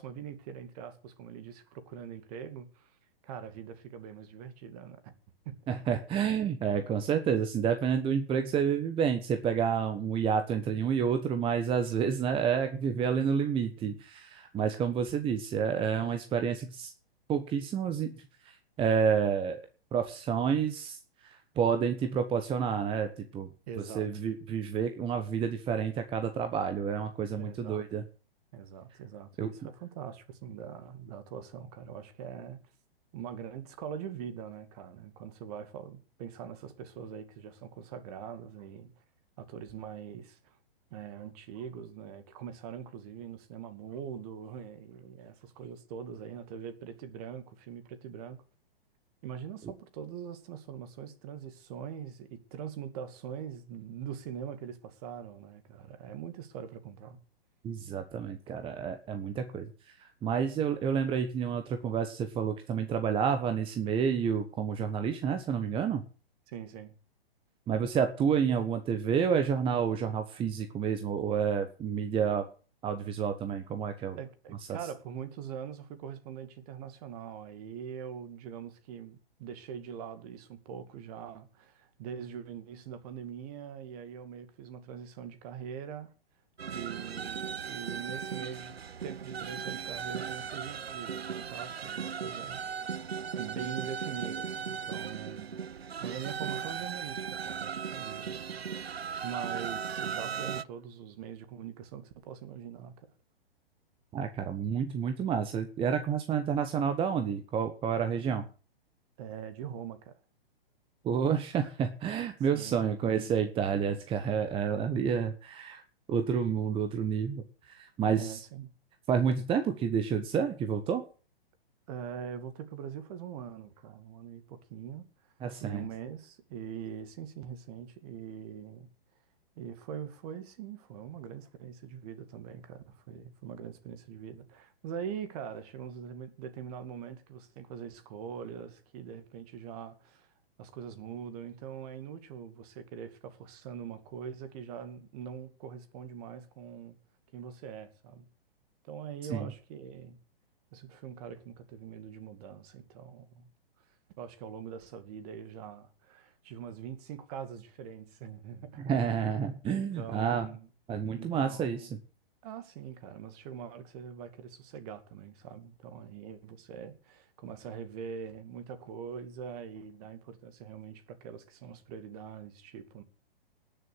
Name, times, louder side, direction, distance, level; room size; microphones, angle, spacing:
voice 1, 0.0-2.9 3.2-5.1 5.4-5.6 23.7-24.2 27.4-27.9 28.5-32.6 33.1-38.9 39.4-40.6 40.9-48.4 49.2-57.2 66.5-66.9 74.2-86.1 86.7-88.7 89.0-93.1 93.3-95.6 96.0-98.6 99.2-103.1 109.2-110.1 112.5-112.9 118.2-118.7 121.9-125.0 125.6-128.9 129.6-140.3 140.6-147.0 147.3-148.3 148.8-150.2 150.7-153.5 154.2-158.8 159.7-160.7 161.1-161.9 162.4-173.0, right 8 dB, 40° right, 2.4 m, -43 dB
voice 2, 5.7-16.9 17.3-18.1 18.4-19.6 19.9-23.5 23.9-28.0 29.4-29.5 57.6-59.7 60.0-66.0 67.7-72.4 72.8-74.2 104.1-108.5 111.0-115.8 116.1-118.4 119.1-121.0 125.4-125.8 149.3-149.5 158.8-160.5 160.9-162.0, right 7 dB, 15° right, 1.2 m, -29 dB
sound 1, 86.6-100.6, right 7 dB, 85° right, 0.6 m, -37 dB
19.0 x 7.0 x 6.3 m
figure-of-eight pair, 120°, 30 cm